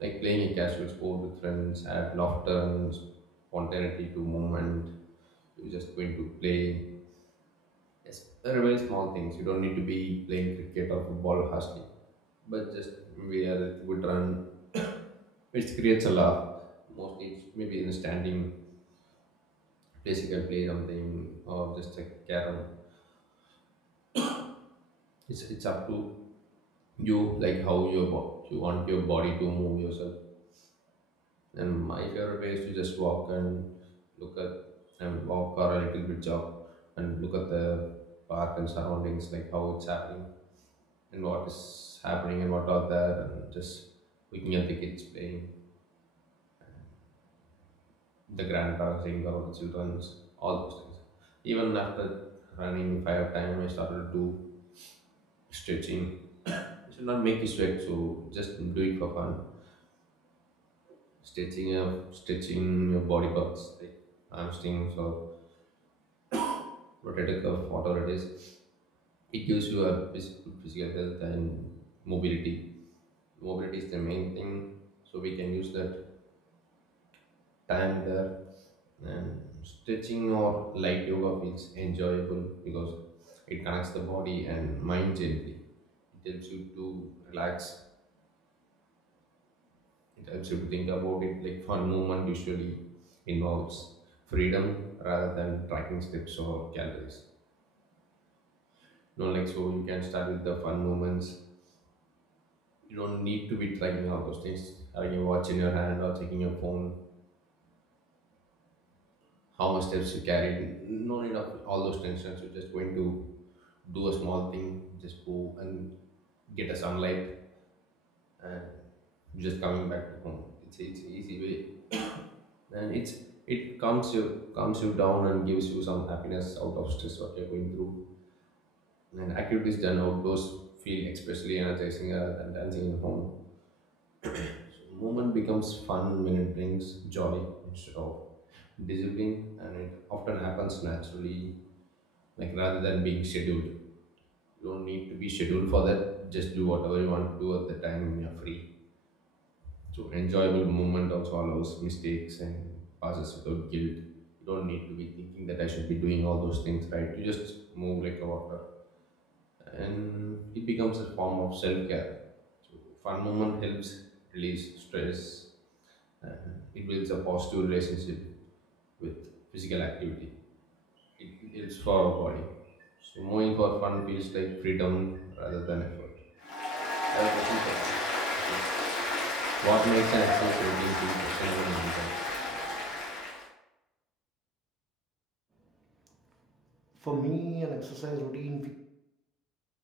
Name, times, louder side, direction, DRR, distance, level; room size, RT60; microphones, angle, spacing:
voice 1, 0.0-3.0 3.5-4.8 5.6-6.8 8.0-11.8 12.5-14.4 14.7-15.1 15.5-16.4 16.9-18.5 20.0-22.6 24.1-24.5 25.3-26.0 27.0-28.2 28.5-30.1 31.5-33.6 34.2-34.5 35.0-36.5 37.0-37.8 38.3-40.2 41.1-43.8 44.3-45.5 48.3-50.1 50.4-51.0 51.4-52.1 52.5-54.4 54.8-54.9 55.5-56.1 56.4-59.4 61.3-61.9 62.3-63.9 64.3-65.2 66.3-66.7 67.0-68.6 69.3-71.7 72.0-72.6 73.4-74.6 75.1-75.9 77.7-78.3 79.0-82.9 83.3-85.5 86.2-87.7 90.2-92.8 93.3-93.9 94.3-97.2 99.2-101.3 102.9-106.9 109.6-113.2 113.8-115.9 116.5-117.2 118.4-118.8 119.3-120.5 120.8-121.6 121.9-122.3 122.7-123.1 123.5-127.9 129.1-130.5 130.8-133.3 134.2-138.1 138.5-141.5 142.4-143.6 144.6-148.6 149.9-153.9 154.5-158.6 159.7-162.1 162.7-164.0 164.3-165.4 166.2-168.2 169.0-169.1 169.5-170.3 171.2-172.4 173.0-176.1 177.1-177.9 178.5-179.0 179.6-182.2, right 3 dB, 85° right, 1 dB, 0.4 m, -31 dB
Applause, 176.4-183.4, left 2 dB, 85° left, 0.7 m, -32 dB
voice 2, 186.9-188.7, right 2 dB, 20° right, 0 dB, 0.4 m, -33 dB
2.4 x 2.1 x 2.4 m, 0.93 s
cardioid pair, 125°, 0 cm